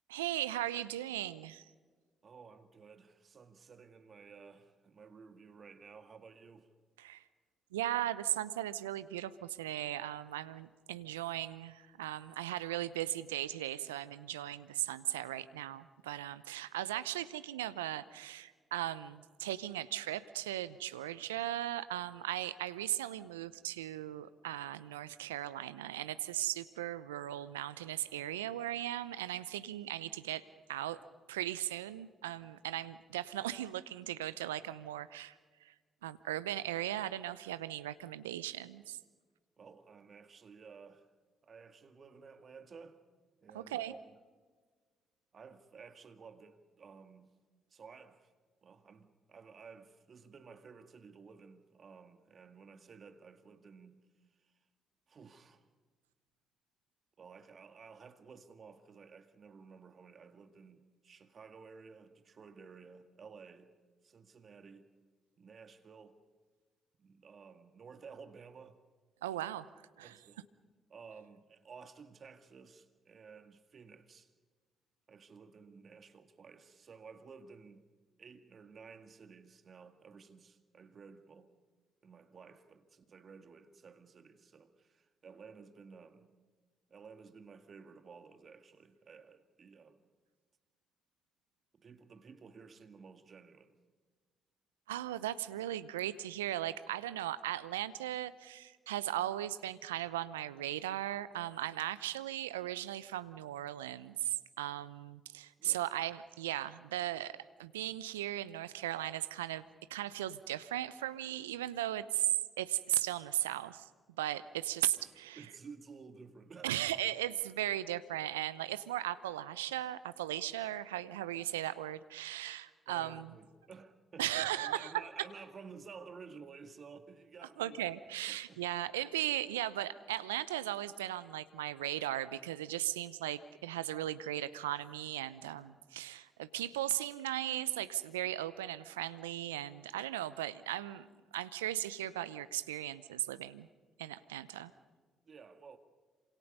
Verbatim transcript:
Hey, how are you doing? Oh, I'm good. Sun's setting in my uh in my rear view right now. How about you? Yeah, the sunset is really beautiful today. Um, I'm enjoying, um, I had a really busy day today, so I'm enjoying the sunset right now. But um, I was actually thinking of a um, taking a trip to Georgia. Um, I, I recently moved to uh, North Carolina, and it's a super rural mountainous area where I am, and I'm thinking I need to get out pretty soon. Um, and I'm definitely looking to go to like a more um, urban area. I don't know if you have any recommendations. Well, I'm actually uh I actually live in Atlanta and um Okay. I've actually loved it. Um so I've well, I'm I've I've this has been my favorite city to live in. Um and when I say that I've lived in whew, well, I can, I'll, I'll have to list them off because I, I can never remember how many. I've lived in Chicago area, Detroit area, L A, Cincinnati, Nashville, um, North Alabama, Oh, wow. Pennsylvania, um, Austin, Texas, and Phoenix. I actually lived in Nashville twice. So I've lived in eight or nine cities now ever since I graduated, well, in my life, but since I graduated, seven cities. So Atlanta's been um, Atlanta's been my favorite of all those actually. I, I, the um, the people the people here seem the most genuine. Oh, that's really great to hear. Like, I don't know, Atlanta has always been kind of on my radar. Um, I'm actually originally from New Orleans. Um, so Really? I, yeah, the being here in North Carolina is kind of, it kind of feels different for me, even though it's it's still in the South. But it's just It's it's a little different. it- it's very different, and like it's more Appalachia, Appalachia, or how however you say that word. Um, Uh, I'm, I'm not I'm not from the South originally, so you got me there. Okay. Yeah, it'd be, yeah, but Atlanta has always been on like my radar because it just seems like it has a really great economy and um, uh, people seem nice, like s- very open and friendly. And I don't know, but I'm I'm curious to hear about your experiences living in Atlanta. Yeah, well.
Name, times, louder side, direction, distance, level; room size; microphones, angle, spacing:
voice 1, 0.1-1.6 7.0-7.2 7.7-31.0 31.3-35.7 36.0-39.0 43.5-43.9 69.2-69.7 70.0-70.2 94.9-109.6 109.9-113.9 114.2-115.4 116.6-123.3 124.2-125.0 127.6-141.1 141.3-143.7 144.0-144.7, right 13 dB, 85° right, 0.7 m, -37 dB
voice 2, 2.2-6.7 39.6-41.1 41.4-43.0 43.4-44.1 45.3-47.3 47.7-48.3 48.6-54.0 54.4-54.5 55.1-55.7 57.2-63.7 64.0-64.9 65.4-66.2 67.0-68.8 69.3-69.5 70.0-70.5 70.9-74.3 75.1-77.9 78.2-81.5 82.0-86.3 86.9-90.0 91.7-93.8 105.6-105.9 115.4-116.7 122.9-127.8 128.3-128.6 145.2-145.8, right 5 dB, 50° right, 2.0 m, -54 dB
27.5 x 26.0 x 5.5 m
hypercardioid pair, 45°, 0 cm